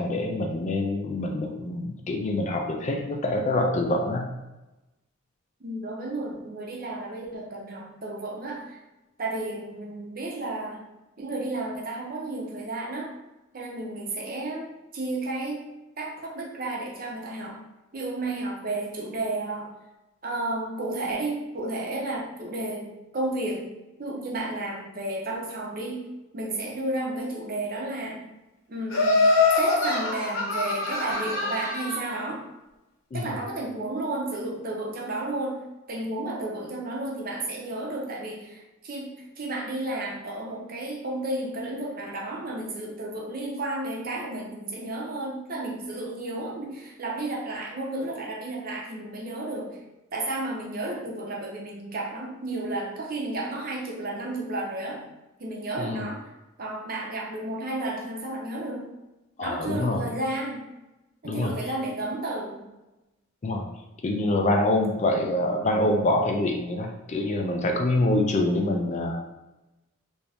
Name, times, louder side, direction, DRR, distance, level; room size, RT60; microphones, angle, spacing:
voice 1, 0.0-4.3 33.1-33.3 55.8-56.1 59.4-60.0 61.2-61.5 63.4-63.6 64.0-69.3, left 1 dB, 35° left, 2 dB, 0.3 m, -25 dB
voice 2, 5.6-8.8 9.2-10.9 11.2-13.1 13.5-15.6 16.0-17.6 17.9-19.7 20.2-23.7 24.0-26.1 26.3-28.2 28.7-29.2 29.6-32.4 33.1-55.1 55.4-56.3 56.6-58.9 59.4-60.6 61.2-62.6, right 2 dB, 45° right, -2 dB, 0.7 m, -32 dB
Laughter, 28.9-32.1, left 3 dB, 80° left, 0.9 m, -24 dB
2.8 x 2.6 x 3.4 m, 1.0 s
head